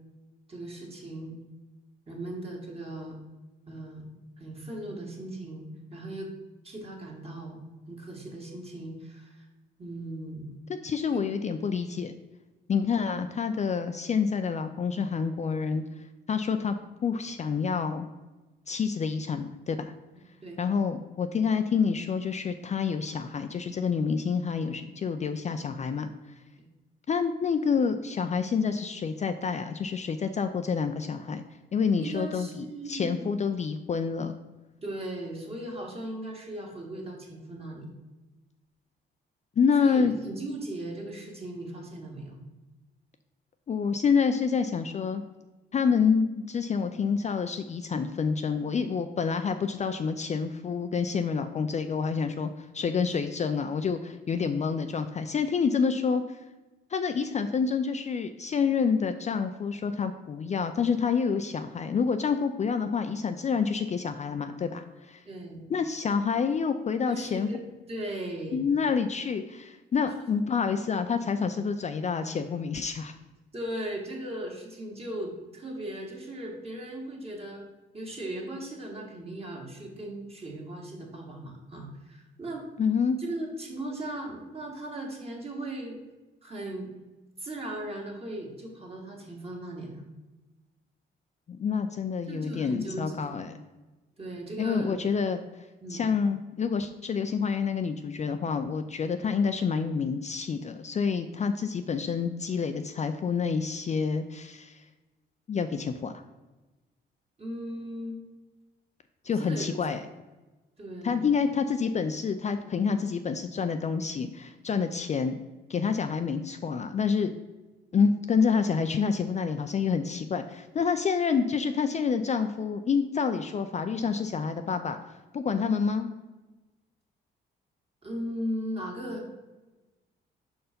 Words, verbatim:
这个事情，人们的这个呃很愤怒的心情，然后又替他感到很可惜的心情，嗯，但其实我有一点不理解，你看啊，她的现在的老公是韩国人，他说他不想要妻子的遗产嘛，对吧？对，然后我听刚才听你说，就是他有小孩，就是这个女明星她有就留下小孩嘛，她那个小孩现在是谁在带啊？就是谁在照顾这两个小孩？因为你说应该都离前夫是都离婚了。对，所以好像应该是要回归到前夫那里，所以那很纠结这个事情，你发现了没有？我现在是在想说，他们之前我听到的是遗产纷争，我一我本来还不知道什么前夫跟现任老公这个，我还想说谁跟谁争啊，我就有点懵的状态。现在听你这么说，他的遗产纷争就是现任的丈夫说他不要，但是他又有小孩，如果丈夫不要的话，遗产自然就是给小孩了嘛，对吧？对，那小孩又回到前夫就是对那里去，那嗯不好意思啊，他财产是不是转移到了前夫名下？对，这个事情就特别，就是别人会觉得有血缘关系的，那肯定要去跟血缘关系的报吧嘛，哈。那嗯哼。这个情况下，那他的钱就会很自然而然的会就跑到他前夫那里了，那真的有一这就很点糟糕纠结。哎，对，这因为我个，觉得嗯，像如果是《流星花园》那个女主角的话，我觉得她应该是蛮有名气的，所以她自己本身积累的财富那一些要给前夫啊，嗯，就很积累的财，奇怪哎。她对，应该她自己本事，她凭她自己本事赚的东西赚的钱给她小孩没错啦，但是嗯，跟着她小孩去她前夫那里好像又很奇怪。那她现任就是她现任的丈夫，应照理说法律上是小孩的爸爸，不管他们吗？嗯，哪个？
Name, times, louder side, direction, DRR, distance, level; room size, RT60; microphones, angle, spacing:
voice 1, 0.5-1.4 2.1-3.2 3.7-4.1 4.4-6.3 6.6-7.6 7.9-9.5 9.8-10.5 11.1-11.2 20.4-20.6 32.0-33.3 34.8-37.9 39.8-42.4 65.3-65.6 67.1-68.6 73.5-77.7 77.9-82.7 83.2-86.0 86.4-86.9 87.4-90.1 92.3-93.3 94.2-95.0 95.8-96.0 107.4-108.2 109.3-109.8 110.8-111.3 128.0-129.3, right 1 dB, 30° right, -1 dB, 1.9 m, -38 dB
voice 2, 10.8-12.1 12.7-15.8 16.3-16.8 17.0-18.1 18.7-19.9 20.6-26.1 27.1-31.4 31.7-32.5 32.9-34.3 39.6-40.1 43.7-45.2 45.7-56.4 56.9-65.2 65.7-67.5 68.5-73.1 82.8-83.2 91.5-93.5 94.6-95.4 95.9-104.8 105.5-106.1 109.2-110.0 111.0-115.4 115.7-117.3 117.9-126.1, left 6 dB, 35° left, 8 dB, 0.4 m, -28 dB
5.6 x 4.5 x 5.1 m, 1.1 s
cardioid pair, 90°, 20 cm